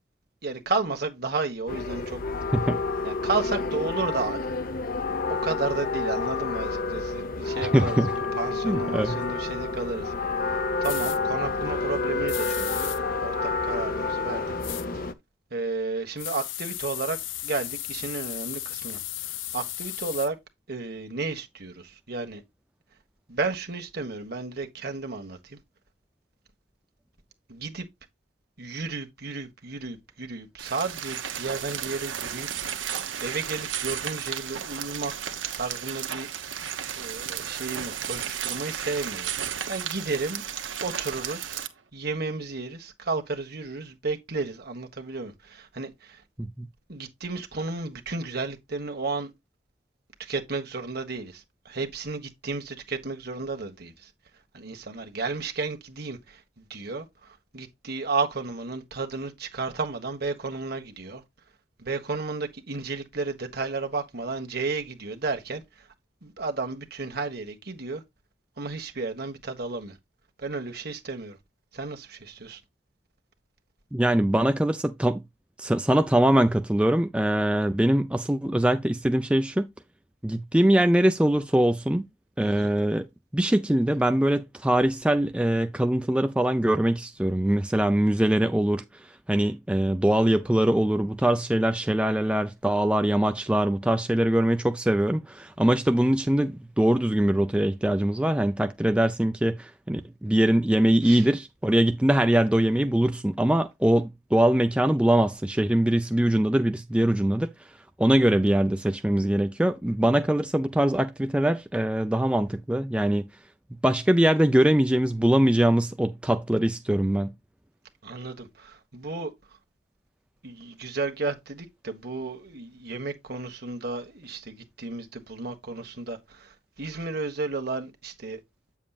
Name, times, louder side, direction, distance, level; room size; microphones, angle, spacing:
voice 1, 0.4-2.2 3.0-4.4 5.3-10.1 10.5-12.9 13.2-14.5 14.9-15.0 15.5-17.2 17.4-20.4 20.7-22.4 23.3-25.6 27.5-27.9 28.6-32.7 33.2-36.7 36.9-39.3 39.7-40.6 40.8-41.5 41.9-46.2 46.9-49.3 50.2-54.1 54.5-61.2 61.8-65.9 66.2-68.0 68.6-70.0 70.4-71.4 71.7-72.6 82.4-82.7 101.0-101.3 118.0-119.3 120.4-128.4, right 3 dB, 55° right, 1.4 m, -33 dB
sound 1, 1.7-15.1, left 3 dB, 50° left, 0.8 m, -29 dB
voice 2, 7.7-8.1 8.6-9.2 46.4-46.7 73.9-75.2 75.6-79.7 80.2-82.1 82.4-83.1 83.3-107.5 108.0-113.2 113.8-117.3, right 1 dB, 5° right, 0.4 m, -22 dB
Household - Aerosol -Can - Spray, 10.8-11.2 12.3-13.0 14.6-14.9 16.2-20.3, left 14 dB, 85° left, 0.6 m, -35 dB
sound 2, 30.6-41.7, right 9 dB, 85° right, 1.1 m, -34 dB
8.5 x 7.2 x 2.4 m
head